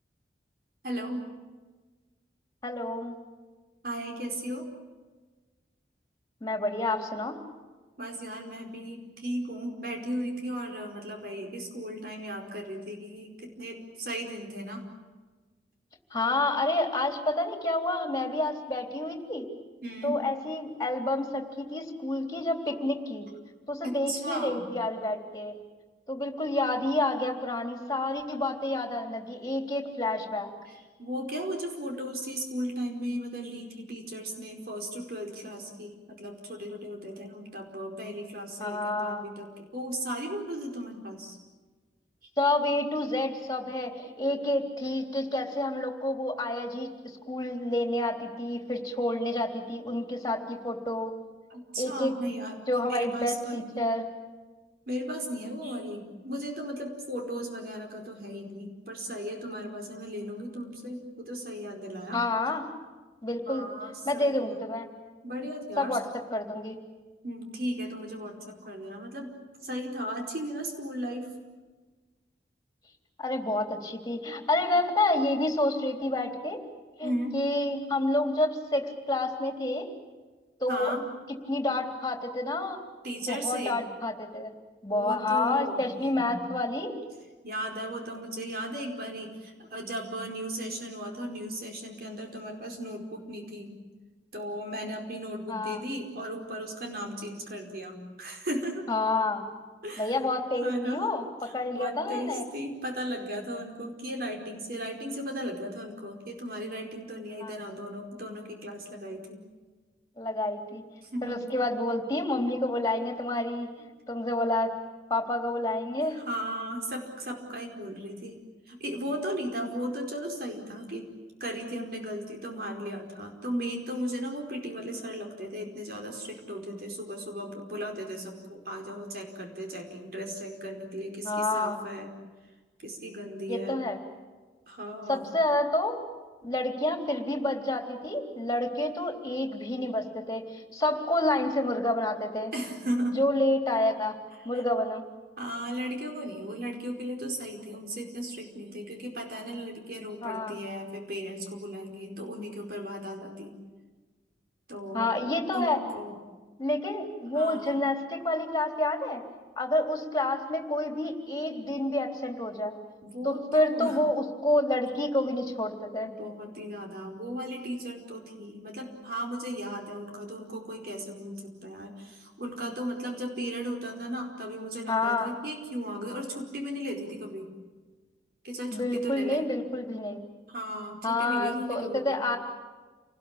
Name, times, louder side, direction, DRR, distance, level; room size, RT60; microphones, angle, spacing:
voice 1, 0.8-1.3 3.8-4.7 8.0-14.9 19.8-20.2 23.8-24.7 30.6-41.4 51.5-53.9 54.9-62.2 63.5-64.6 65.2-66.0 67.2-69.3 69.6-71.3 77.0-77.4 80.7-81.1 83.0-83.8 84.9-85.9 86.1-86.4 87.4-93.8 94.3-98.9 99.8-100.1 100.6-101.0 101.4-109.4 111.0-111.5 116.1-121.1 121.4-132.1 132.8-133.8 134.7-135.2 142.5-143.2 144.4-144.6 145.4-153.6 154.7-155.1 155.5-156.2 157.3-157.8 163.0-164.0 166.0-177.5 178.4-179.4 180.5-182.2, equal, 55° right, 2 dB, 4.7 m, -36 dB
voice 2, 2.6-3.1 6.4-7.3 16.1-19.5 20.0-23.3 23.7-25.5 26.1-30.5 38.6-39.2 42.4-46.9 47.3-51.1 51.8-52.1 52.7-54.0 62.1-62.6 63.2-63.7 64.1-64.9 65.8-66.8 73.2-76.6 77.0-79.9 80.6-80.9 81.5-82.8 83.3-84.5 84.8-87.0 95.5-95.8 98.9-99.4 100.0-102.4 107.4-107.5 110.2-110.8 111.2-113.7 114.1-114.7 115.1-116.2 131.2-131.8 133.5-134.0 135.1-136.0 136.4-142.5 143.2-144.1 144.4-145.0 150.2-150.6 154.9-155.8 156.6-159.2 159.6-162.8 163.2-166.1 174.9-175.3 178.7-180.2 181.0-182.4, left 1 dB, 20° left, 3 dB, 3.5 m, -29 dB
29.0 x 20.0 x 8.9 m, 1.3 s
head